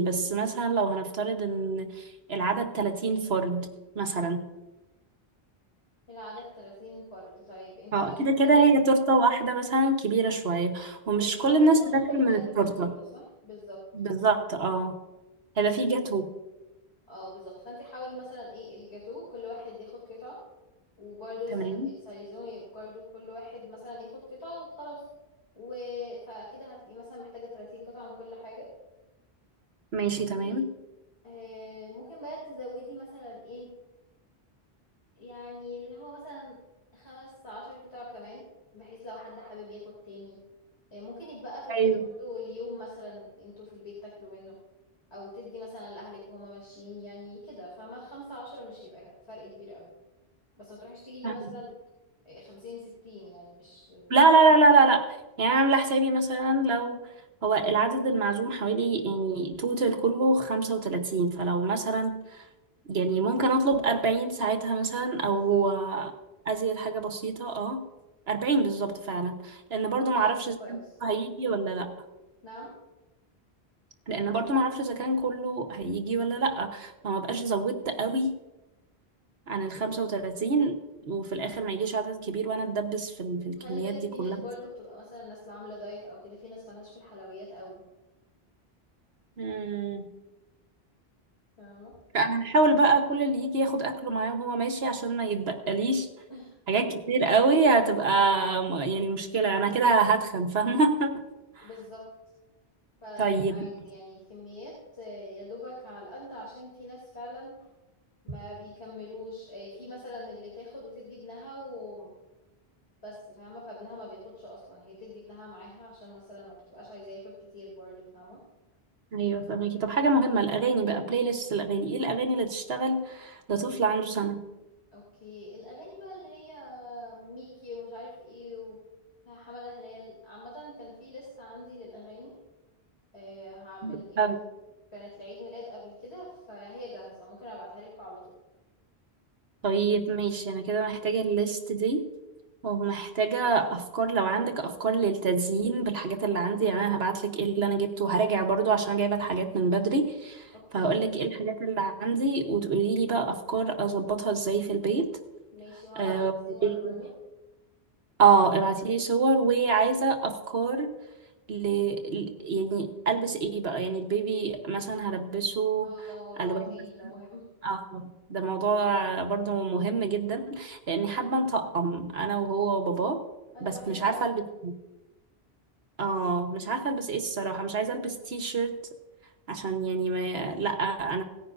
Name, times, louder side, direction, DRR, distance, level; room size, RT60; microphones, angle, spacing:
voice 1, 0.0-3.7 3.9-4.4 7.9-12.9 13.9-15.0 15.6-16.2 21.5-21.9 29.9-30.7 41.7-42.0 51.2-51.5 54.1-57.1 57.4-62.2 62.9-66.1 66.5-67.8 68.3-70.5 71.0-72.0 74.1-78.3 79.5-80.7 81.0-84.4 89.4-90.1 92.1-96.1 96.7-101.2 101.6-101.7 103.2-103.7 119.1-124.5 133.8-134.4 139.6-142.1 142.6-150.5 150.7-155.1 156.0-156.3 156.6-157.0 158.2-161.0 161.5-166.1 166.4-167.1 167.6-173.2 173.6-174.7 176.0-178.7 179.5-181.2, right 4 dB, 75° right, 6 dB, 1.4 m, -26 dB
voice 2, 6.1-8.6 11.1-13.8 15.6-16.1 17.1-20.4 21.0-25.0 25.5-28.7 30.3-30.6 31.2-33.7 35.2-36.6 36.9-40.4 40.9-41.9 42.2-44.6 45.1-49.9 50.6-51.8 52.2-54.1 65.3-65.6 69.8-70.3 70.6-70.9 72.4-72.7 79.8-80.0 83.6-87.8 91.6-91.9 96.3-96.6 101.6-102.0 103.0-107.5 108.2-112.1 113.0-118.4 124.9-128.8 129.2-132.3 133.1-134.4 134.9-138.3 150.5-150.9 155.5-156.2 156.4-157.1 165.8-167.5 173.5-174.4, left 1 dB, 80° left, -4 dB, 3.5 m, -43 dB
18.0 x 9.9 x 2.6 m, 1.0 s
omnidirectional pair, 1.1 m